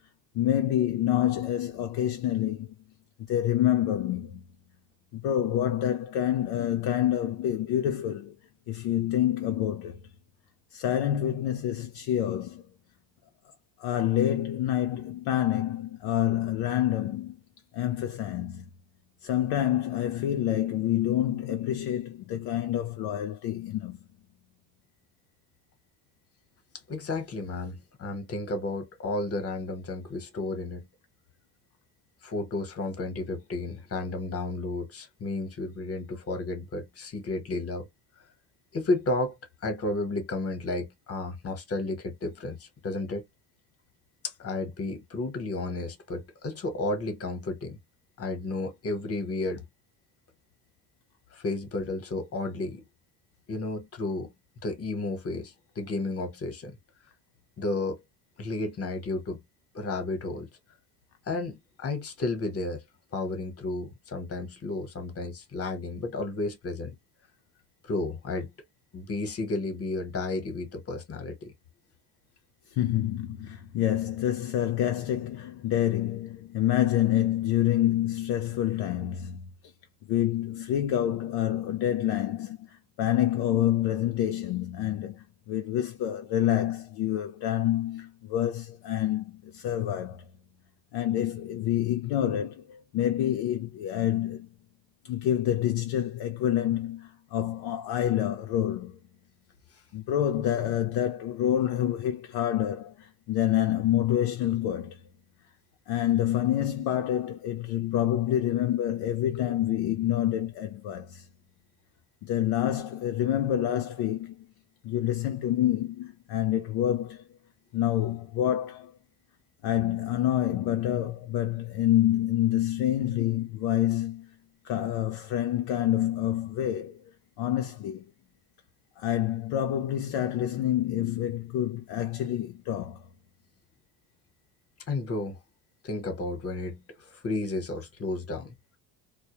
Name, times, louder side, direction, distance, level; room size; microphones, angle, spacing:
voice 1, 0.3-2.7 3.3-4.4 5.1-8.3 8.7-10.0 10.7-12.6 13.8-17.4 17.7-18.6 19.2-24.0 72.7-79.4 80.1-90.2 90.9-94.5 95.0-98.9 99.9-105.0 105.9-111.3 112.2-114.5 114.8-117.2 117.7-118.9 119.6-124.3 124.6-127.0 127.4-128.0 129.0-133.0, left 12 dB, 60° left, 0.5 m, -27 dB
voice 2, 26.9-30.9 32.2-37.9 38.7-39.4 39.6-43.3 44.2-47.8 48.2-49.7 51.3-52.8 53.5-54.3 54.6-56.8 57.6-58.0 58.4-59.4 59.7-60.5 61.3-62.8 63.1-67.0 67.8-68.5 68.9-71.5 134.9-135.4 135.8-138.5, left 2 dB, 30° left, 0.9 m, -32 dB
2.1 x 2.1 x 2.8 m
cardioid pair, 125°, 44 cm